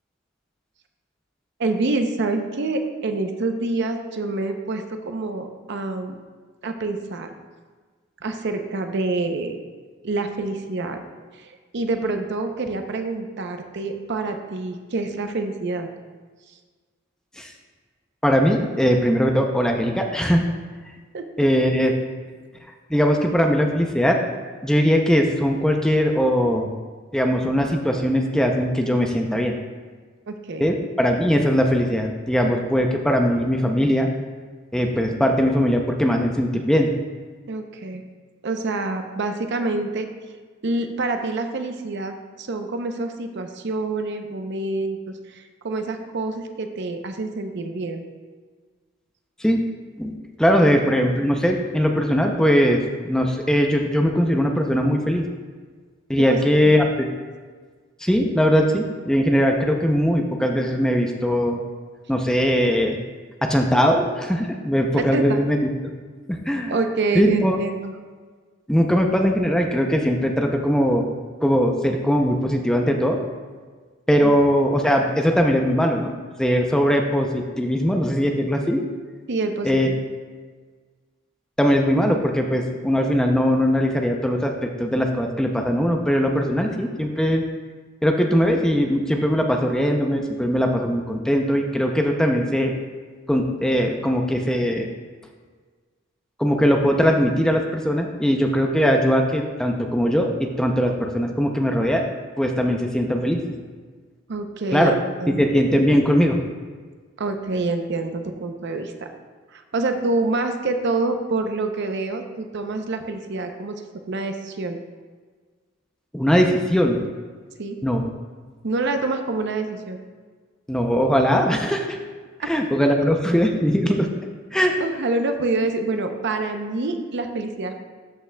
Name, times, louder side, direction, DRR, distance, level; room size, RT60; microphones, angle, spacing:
voice 1, 1.6-6.1 6.6-7.3 8.2-9.6 10.0-11.0 11.4-15.9 21.1-21.2 30.3-30.7 37.5-38.0 38.4-40.1 40.6-48.1 50.6-50.7 56.3-56.4 56.6-56.7 65.1-65.4 66.7-67.9 74.2-74.3 79.3-79.9 104.3-105.5 107.2-109.1 109.5-113.8 114.1-114.8 117.6-117.8 118.6-120.0 122.4-122.5 124.8-127.7, right 3 dB, 60° right, 6 dB, 0.6 m, -27 dB
voice 2, 18.2-20.4 21.4-21.9 22.9-24.2 24.6-26.7 27.1-29.5 30.6-34.1 34.7-36.9 49.4-49.6 50.0-55.2 56.1-57.1 58.0-61.6 62.1-63.0 63.4-65.6 66.3-66.7 67.1-67.6 68.7-71.1 71.4-73.2 74.1-76.1 76.4-78.8 79.6-79.9 81.6-84.5 84.8-87.4 88.0-92.7 93.3-94.9 96.4-102.1 102.4-103.5 104.7-104.9 105.3-106.4 116.1-117.0 117.8-118.1 120.7-122.0 122.4-124.1 124.5-124.7, equal, 5° left, 2 dB, 0.5 m, -20 dB
12.5 x 5.7 x 2.2 m, 1.5 s
head